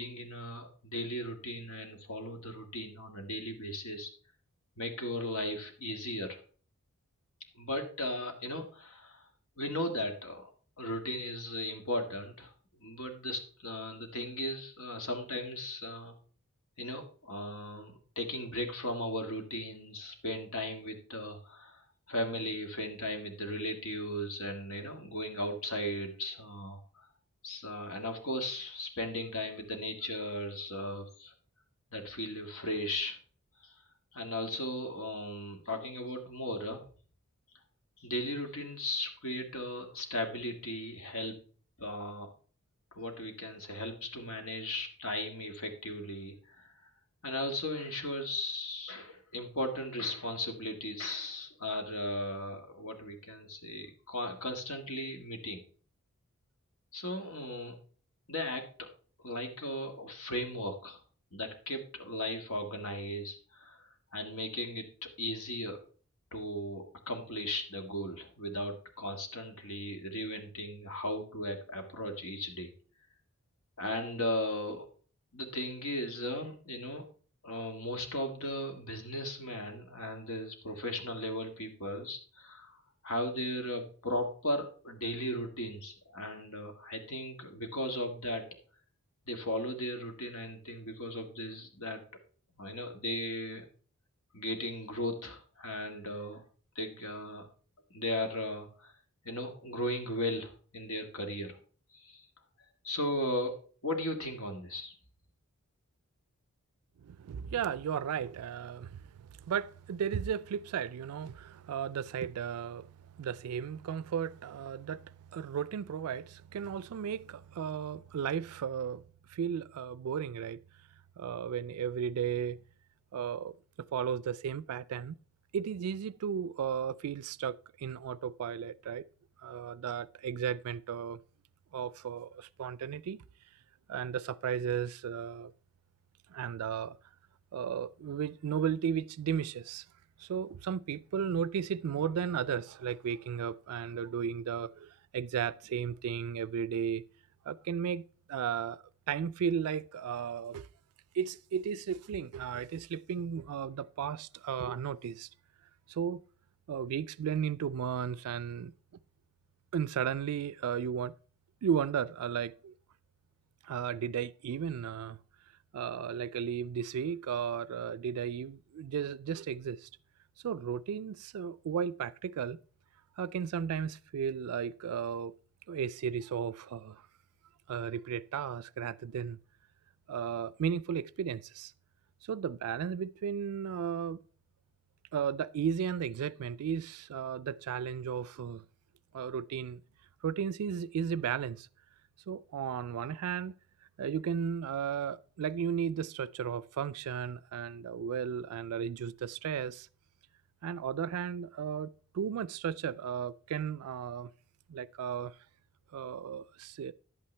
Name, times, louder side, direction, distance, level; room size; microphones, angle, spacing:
voice 1, 0.0-4.1 4.8-6.4 7.6-9.3 9.6-10.5 10.8-12.5 12.8-16.1 16.8-27.1 27.4-31.3 31.9-33.2 33.6-33.8 34.1-36.8 38.0-41.4 41.8-42.3 42.9-46.7 47.2-55.6 56.9-57.8 58.3-58.9 59.2-61.0 61.3-65.8 66.3-72.7 73.8-74.9 75.3-77.0 77.4-88.4 89.3-92.0 92.6-93.6 94.3-96.4 96.8-97.5 97.9-98.9 99.2-101.6 101.9-102.3 102.8-103.6 103.8-104.9, left 1 dB, 65° left, 1.7 m, -37 dB
voice 2, 107.0-112.9 113.2-119.0 119.3-120.6 121.2-122.6 123.1-125.2 125.5-129.0 129.4-131.2 131.7-133.2 133.9-135.5 136.3-137.0 137.5-139.9 140.2-147.0 147.5-148.0 148.3-150.7 151.1-155.3 155.9-156.2 156.7-158.7 159.7-161.1 161.6-162.7 163.6-165.2 165.7-169.9 170.4-172.6 173.2-175.3 175.7-177.0 177.7-179.4 180.1-181.7 182.3-184.2 185.1-188.6 189.1-189.8 190.2-191.7 192.3-193.5 194.0-199.9 200.6-201.9 202.1-204.3 204.7-205.3 205.9-206.9, right 8 dB, 80° right, 0.3 m, -34 dB
10.5 x 8.5 x 3.2 m
head